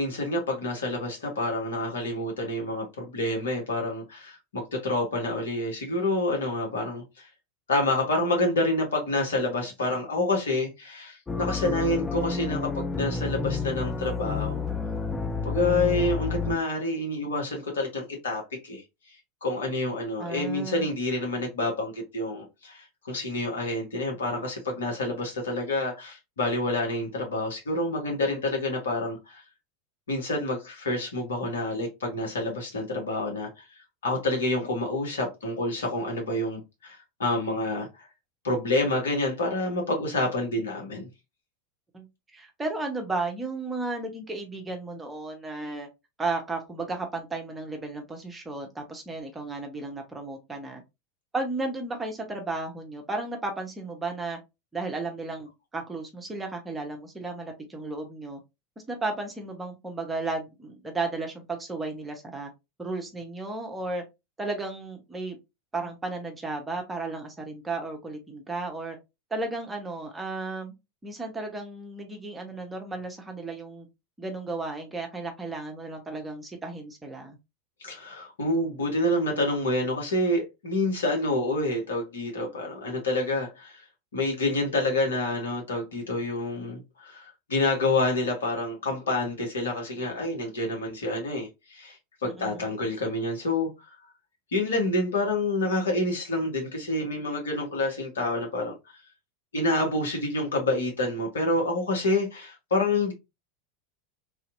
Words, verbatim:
Minsan nga 'pag nasa labas na parang nakakalimutan na yung mga problema, eh, parang magtotropa na uli, eh. Siguro ano nga, parang tama ka, parang maganda rin na 'pag nasa labas parang ako kasi, nakasanayan ko kasi na kapag nasa labas na ng trabaho, kumbaga, eh, hangga't maaari iniiwasan ko talagang i-topic, eh, kung ano yung ano. Eh, minsan Ah, hindi rin naman nagbabanggit yung kung sino yung ahente na yun. Parang kasi 'pag nasa labas na talaga balewala na yung trabaho. Siguro maganda rin talaga na parang minsan mag-first move ako na like 'pag nasa labas ng trabaho na ako talaga yung kumausap tungkol sa kung ano ba yung, ah, mga problema ganyan para mapag-usapan din namin. hmm. Pero ano ba, yung mga naging kaibigan mo noon na ka ka kumbaga kapantay mo ng lebel ng posisyon tapos ngayon ikaw nga na bilang na-promote ka na. 'Pag nandun ba kayo sa trabaho niyo, parang napapansin mo ba na dahil alam nilang ka-close mo sila, kakilala mo sila, malapit yung loob niyo, mas napapansin mo bang kumbaga lag nadadalas yung pagsuway nila sa rules ninyo or talagang may parang pananadya ba para lang asarin ka or kulitin ka or talagang ano, um, minsan talagang nagiging ano na normal na sa kanila yung gano'ng gawain kaya kaila kailangan mo na lang talagang sitahin sila? Oo, buti na lang natanong mo yan 'no, kasi minsan oo, eh, tawag dito, parang ano talaga, may ganyan talaga na ano, tawag dito, yung ginagawa nila parang kampante sila kasi nga, "Ay nandiyan naman si ano, eh, Mm, ipagtatanggol kami niyan." So, yun lang din parang nakakainis lang din kasi may mga gano'ng klaseng tao na parang inaabuso din yung kabaitan mo. Pero ako kasi parang hindi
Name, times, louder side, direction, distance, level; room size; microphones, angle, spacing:
voice 1, 0.0-7.3 7.7-14.6 15.4-18.8 19.4-29.4 30.1-33.7 34.0-38.1 38.4-41.1 77.8-83.8 84.1-93.9 94.5-99.0 99.5-103.1, left 2 dB, 65° left, 1.3 m, -28 dB
sound 1, 11.3-16.6, left 4 dB, 15° left, 0.4 m, -30 dB
voice 2, 20.2-20.9 41.9-42.0 42.3-45.9 46.2-50.8 51.3-54.4 54.7-58.4 58.9-62.5 62.8-64.0 64.4-65.4 65.7-69.0 69.3-70.7 71.0-73.9 74.2-77.4 92.2-92.6, right 3 dB, 15° right, 0.9 m, -34 dB
3.1 x 2.8 x 2.5 m
figure-of-eight pair, 85°, 0 cm